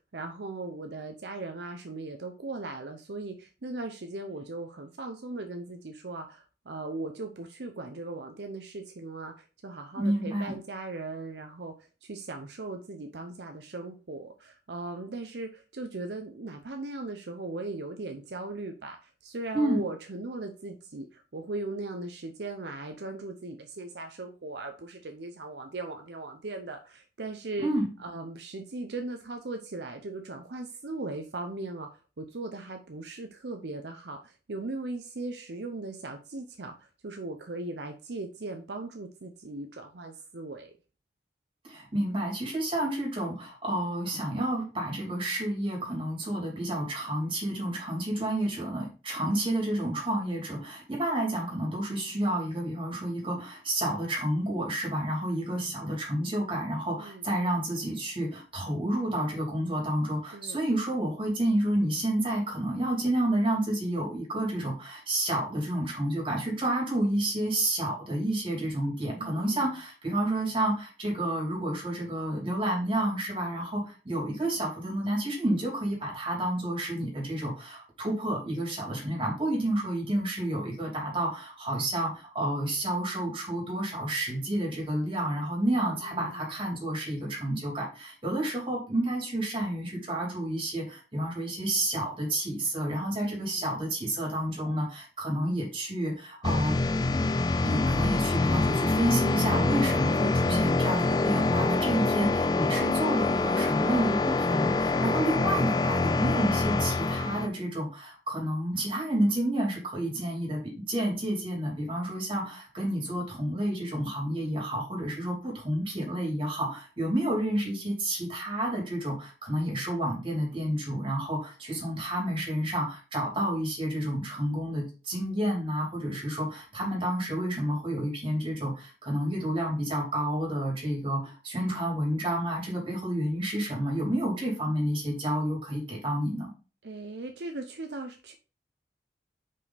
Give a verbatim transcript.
然后我的家人啊什么也都过来了，所以那段时间我就很放松的跟自己说啊，呃，我就不去管这个网店的事情了，就好好的陪伴家人，然后去享受自己当下的生活。嗯，但是就觉得哪怕那样的时候我也有点焦虑吧，虽然我承诺了自己我会用那样的时间来专注自己的线下生活，而不是整天想网店网店网店的，但是嗯，实际真的操作起来这个转换思维方面啊，我做的还不是特别的好。有没有一些实用的小技巧，就是我可以来借鉴帮助自己转换思维？明白，其实像这种呃，想要把这个事业可能做得比较长期的这种长期专业者呢，长期的这种创业者，一般来讲可能都是需要一个，比方说一个小的成果，是吧？然后一个小的成就感，然后嗯，再让自己去投入到这个工作当中。所对，以说，我会建议说，你现在可能要尽量的让自己有一个这种小的这种成就感，去抓住一些小的一些这种点，可能像比方说像这个，如果说这个浏览量是吧，然后有一个小幅的增加，其实你就可以把它当做是你的这种突破，一个小的成就感，不一定说一定是有一个达到好像呃销售出多少实际的这个量，然后那样才把它看作是一个成就感。有的时候应该去善于去抓住一些，比方说一些小的起色，然后在这个小的起色当中呢，可能也去呃嗯，可能也去比方说去分析一下为什么会出现这样的一个变化，那这一天你是做了一个什么样的一个不同？然后另外的话，有没有一些其他的这种可能其他人的经验是可以建议的，比借借鉴的？比方说像跟你做同类这种行业也好，或者是说不同品类也好，有没有认识一些其他的这种可能也是网店的店主，然后去从他们身上找到一些这种成功的经验呐、或者是说他们当时为什么会有一篇这种可能阅读量比较高的这个宣传文章啊，这个背后的原因是什么？有没有这方面的一些交流可以给到你呢？诶，这个确倒是确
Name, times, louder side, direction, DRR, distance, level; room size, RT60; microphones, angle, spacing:
voice 1, 0.1-11.7 12.1-27.7 28.0-31.9 32.2-40.7 57.0-57.2 60.3-60.6 69.2-69.7 85.8-86.3 93.2-93.7 136.8-138.3, right 2 dB, 75° right, 5 dB, 0.7 m, -38 dB
voice 2, 10.0-10.5 19.5-19.8 27.6-27.9 41.6-97.2 97.6-136.5, right 1 dB, 30° right, -2 dB, 2.8 m, -30 dB
sound 1, 96.4-107.5, left 3 dB, 25° left, 0.4 m, -26 dB
5.4 x 5.3 x 4.1 m, 0.35 s
head